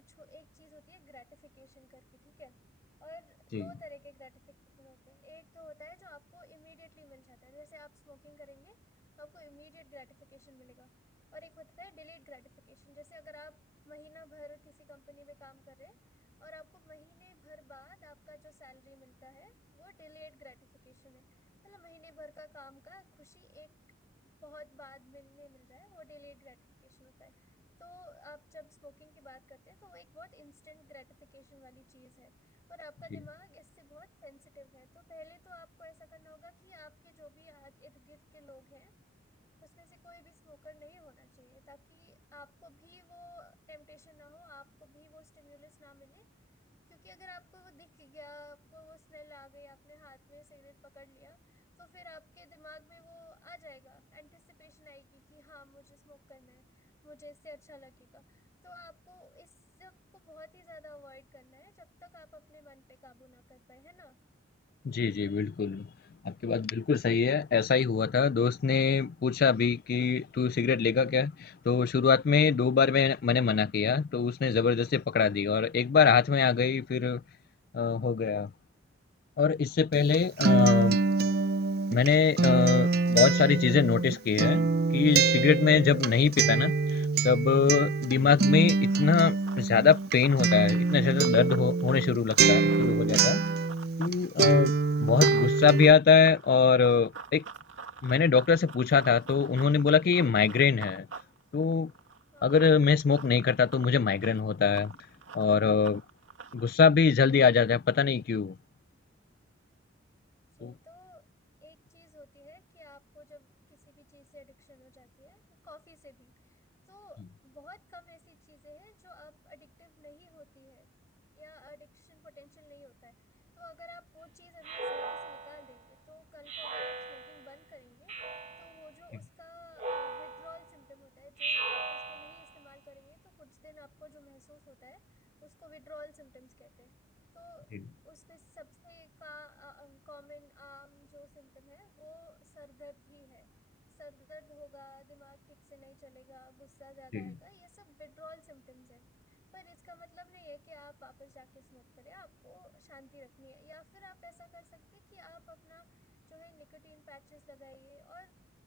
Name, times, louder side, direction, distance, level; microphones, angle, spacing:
voice 1, 0.0-2.5 3.0-8.8 9.2-10.9 11.3-13.6 13.8-16.0 16.4-21.2 21.6-23.7 24.4-27.3 27.8-38.9 39.6-46.3 46.9-64.2 75.3-75.5 88.0-88.3 101.1-101.3 102.3-102.7 110.6-111.3 111.6-120.9 121.3-128.1 128.6-136.9 137.3-137.8 138.0-143.5 144.0-155.9 156.3-158.3, left 1 dB, 15° left, 5.8 m, -54 dB
voice 2, 64.8-65.9 66.2-77.2 77.7-78.5 79.4-81.0 81.9-93.4 94.0-94.7 95.0-97.4 98.0-101.1 101.5-101.9 102.4-104.9 105.3-106.0 106.5-108.5 110.6-110.7 147.1-147.2, left 6 dB, 50° left, 0.3 m, -24 dB
Acoustic guitar, 79.9-94.1 94.4-95.9, right 4 dB, 50° right, 0.5 m, -25 dB
Run, 88.7-94.2 94.5-106.7, right 5 dB, 90° right, 2.1 m, -46 dB
Speech synthesizer, 124.6-125.7 126.5-127.5 128.1-128.7 129.8-130.7 131.4-132.6, right 3 dB, 35° right, 1.4 m, -38 dB
head